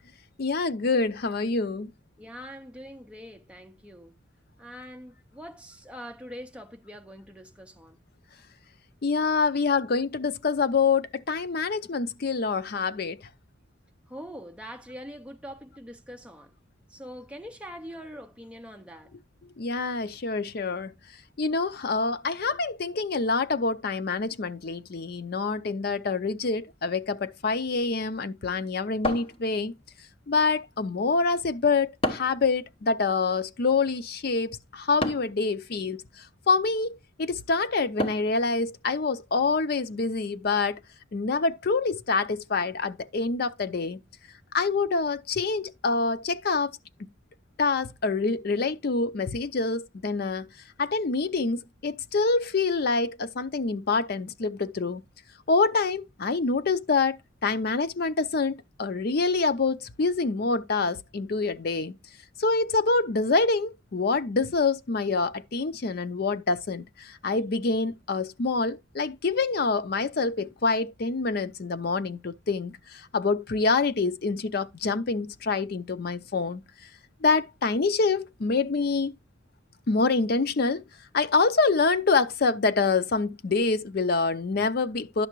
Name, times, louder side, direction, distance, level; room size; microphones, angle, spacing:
voice 1, 0.4-1.9 9.0-13.2 19.6-20.9 21.4-29.7 30.3-36.0 36.5-40.8 41.1-44.0 44.5-46.7 47.6-50.5 50.8-55.0 55.5-57.2 57.4-62.0 62.4-76.6 77.2-79.1 79.9-80.8 81.1-85.3, left 4 dB, 50° left, 0.5 m, -26 dB
voice 2, 2.2-4.2 4.6-8.0 14.1-16.5 16.9-19.1, equal, 5° right, 0.6 m, -43 dB
sound 1, 29.0-29.9 32.0-32.5 35.0-35.4 38.0-38.4, left 1 dB, 30° left, 1.0 m, -30 dB
11.0 x 6.6 x 3.0 m
head